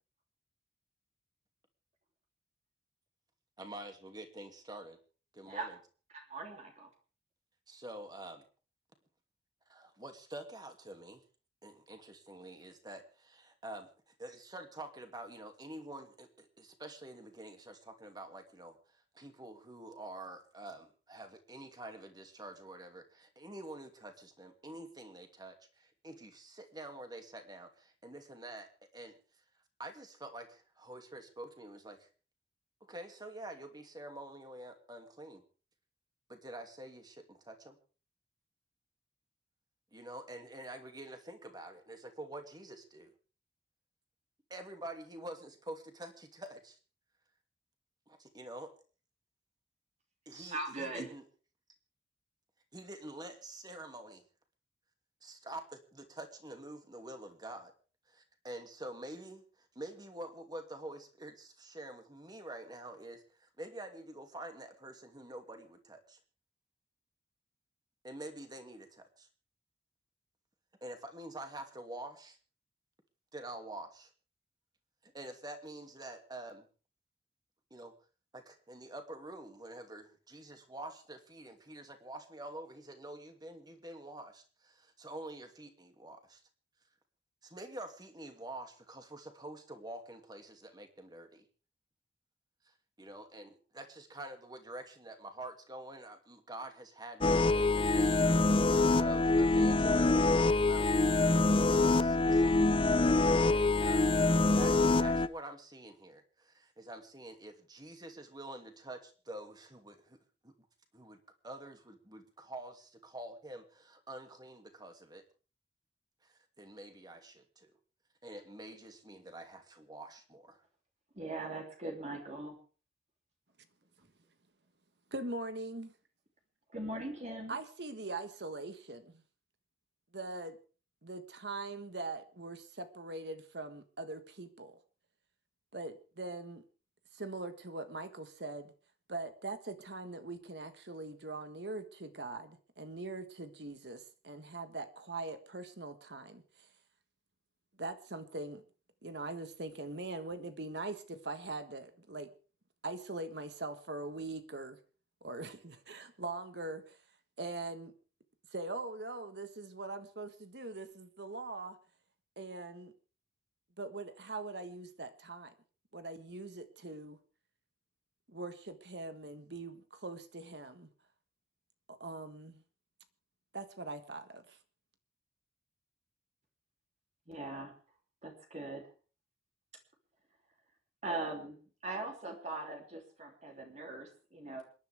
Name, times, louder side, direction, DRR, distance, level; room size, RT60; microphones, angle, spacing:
voice 1, 3.6-5.0 5.3-5.8 7.7-8.4 9.7-11.2 11.6-16.3 16.6-28.7 28.9-29.1 29.8-32.1 32.9-35.4 36.3-37.8 39.9-43.1 44.5-46.8 48.1-48.7 50.3-51.2 52.7-54.2 55.2-57.7 58.1-66.2 68.0-69.3 70.8-72.4 73.3-74.1 75.0-76.7 77.7-77.9 78.3-86.4 87.4-91.4 92.6-100.3 100.7-101.0 101.7-102.6 102.8-104.1 104.4-110.2 110.4-110.5 110.9-115.2 116.2-117.7 118.2-120.6, right 1 dB, 20° right, 6 dB, 2.5 m, -47 dB
voice 2, 6.1-6.9 50.3-51.1 121.1-122.6 126.7-127.6 177.3-177.7 178.2-178.9 181.0-184.6, right 2 dB, 40° right, 2 dB, 3.2 m, -40 dB
sound 1, 97.2-105.3, left 2 dB, 30° left, 0.6 m, -26 dB
voice 3, 125.1-125.9 127.5-129.2 130.1-130.6 131.0-134.8 135.7-136.6 137.1-138.7 139.1-146.7 147.8-148.6 149.0-152.3 152.8-154.8 155.2-157.0 157.4-157.9 158.5-161.8 162.4-162.9 163.8-165.5 165.9-167.2 168.3-170.9 171.9-172.6 173.5-174.6, right 2 dB, 65° right, 10 dB, 1.6 m, -42 dB
27.5 x 11.0 x 3.5 m, 0.37 s
head